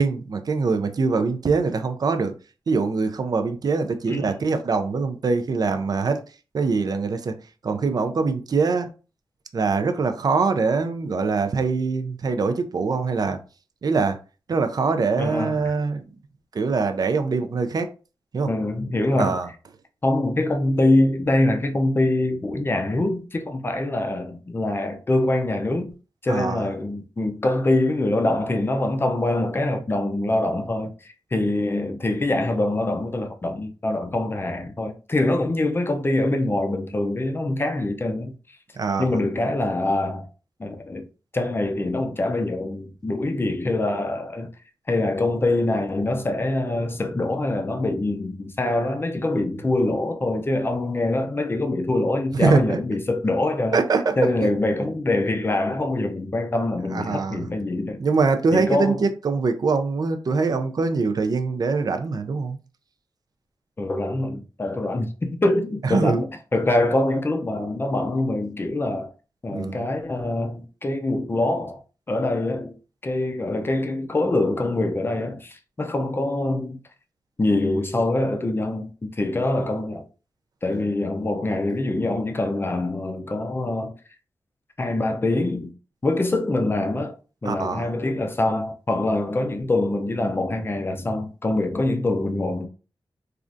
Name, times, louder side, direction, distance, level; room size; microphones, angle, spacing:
voice 1, 0.0-2.3 2.7-6.2 6.5-7.3 7.6-8.9 9.5-13.4 13.8-14.2 14.5-16.0 16.5-17.9 18.3-18.5 19.1-19.5 26.3-26.7 38.8-39.2 52.4-52.8 53.7-54.1 54.4-54.5 56.9-57.5 58.0-62.6 65.8-66.2 69.5-69.8 87.4-87.9, right 4 dB, 50° right, 0.4 m, -23 dB
voice 2, 15.2-15.7 18.5-19.4 20.0-25.9 26.2-38.3 39.0-40.3 40.6-41.1 41.3-44.5 44.9-53.8 54.2-58.0 58.5-59.0 63.8-69.1 69.4-71.8 72.1-72.7 73.0-76.8 77.4-80.0 80.6-83.9 84.8-85.7 86.0-87.2 87.4-92.7, left 2 dB, 25° left, 0.5 m, -24 dB
3.2 x 2.4 x 2.5 m
wide cardioid pair, 115°, 9 cm